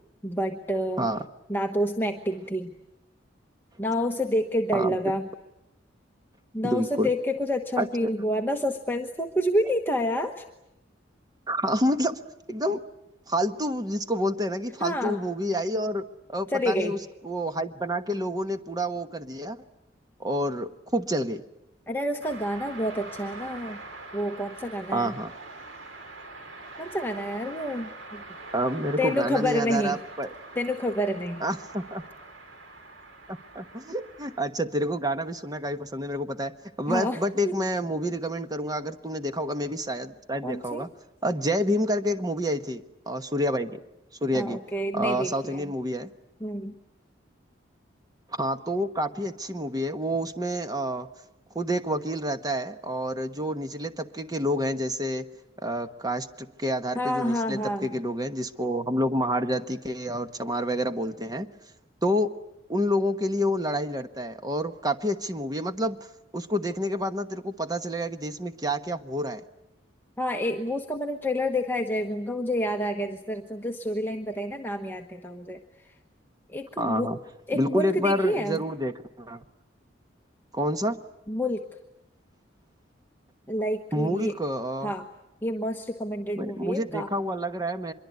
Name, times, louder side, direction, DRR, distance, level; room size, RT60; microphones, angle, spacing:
voice 1, 0.2-1.1 1.5-2.7 3.8-5.3 6.5-10.4 14.8-15.2 16.5-16.9 21.9-23.8 24.1-25.1 26.8-28.2 29.0-30.0 30.5-31.4 36.9-37.2 37.4-37.6 40.4-40.8 44.3-45.7 46.4-46.7 56.9-57.9 70.2-75.6 76.5-77.1 77.5-78.6 81.3-81.6 83.5-84.4 84.8-85.1 85.4-87.1, equal, 10° left, 2 dB, 1.1 m, -28 dB
voice 2, 6.6-7.1 7.8-7.9 11.5-12.2 12.5-12.8 13.3-16.0 16.3-17.0 17.2-19.6 20.2-21.4 24.9-25.3 28.5-30.3 31.4-32.0 33.3-36.5 36.8-40.9 41.2-43.8 44.2-44.6 44.9-46.1 48.3-51.1 51.5-55.3 55.6-61.5 62.0-62.3 62.7-66.0 66.3-69.4 76.8-77.2 77.5-79.4 80.5-81.0 83.9-84.9 86.4-87.9, equal, 20° right, 8 dB, 1.2 m, -28 dB
sound 1, 22.2-34.5, right 3 dB, 90° right, 4.0 m, -44 dB
25.0 x 22.5 x 9.4 m, 0.89 s
head